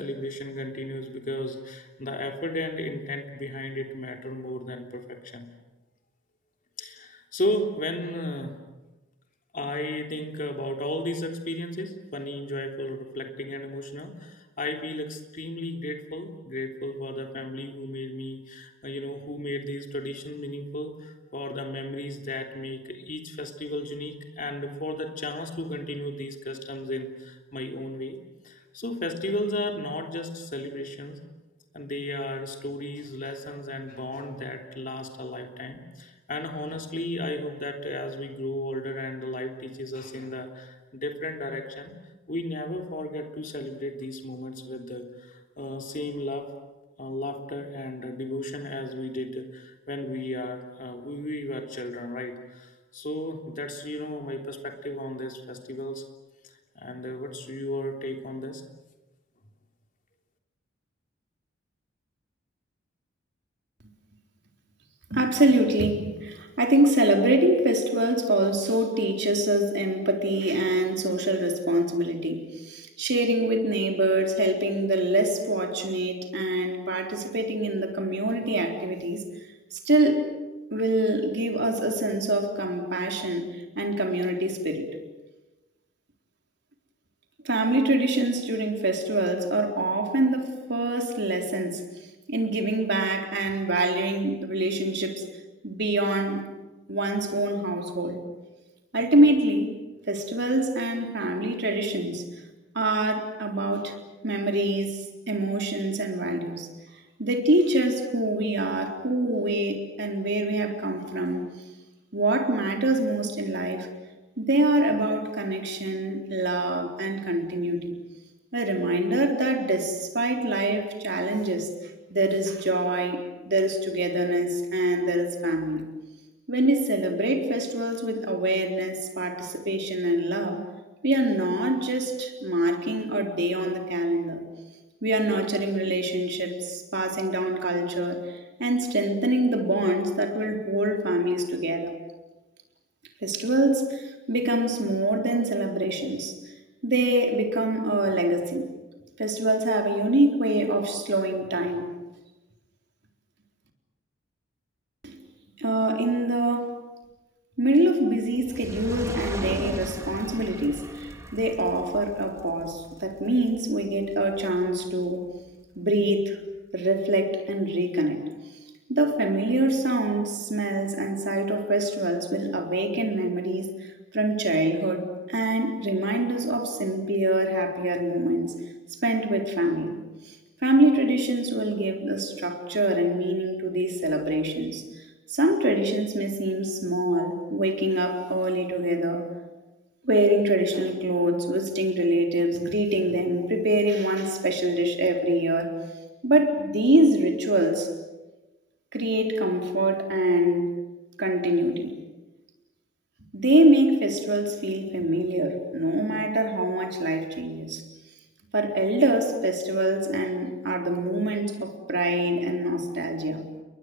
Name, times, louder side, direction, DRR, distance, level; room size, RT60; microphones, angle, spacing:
voice 1, 0.0-5.5 6.8-8.6 9.5-28.2 28.4-31.2 31.7-41.9 42.3-46.5 47.0-56.0 56.7-58.6, left 1 dB, 45° left, 4 dB, 3.4 m, -34 dB
voice 2, 65.1-79.2 79.7-80.3 80.7-83.5 83.8-84.9 87.4-91.8 92.3-95.2 95.6-96.4 96.9-98.2 98.9-99.7 100.1-102.2 102.7-104.0 104.2-106.7 107.2-111.4 112.1-113.9 114.4-118.0 118.5-121.7 122.1-125.8 126.5-130.7 131.0-134.4 135.0-138.2 138.6-141.9 143.2-146.4 146.8-148.7 149.2-151.9 155.0-155.2 155.6-156.7 157.6-165.2 165.8-166.4 166.7-168.3 168.9-173.7 174.1-178.5 179.0-180.0 180.3-180.4 180.6-184.8 185.3-189.3 190.0-195.7 196.2-197.9 198.9-200.7 201.2-201.9 203.3-207.8 208.5-213.4, right 1 dB, 60° right, 3 dB, 4.0 m, -25 dB
Fire, 158.3-164.8 165.5-165.6, right 1 dB, 15° right, 2.0 m, -37 dB
30.0 x 22.5 x 7.9 m, 1.1 s
head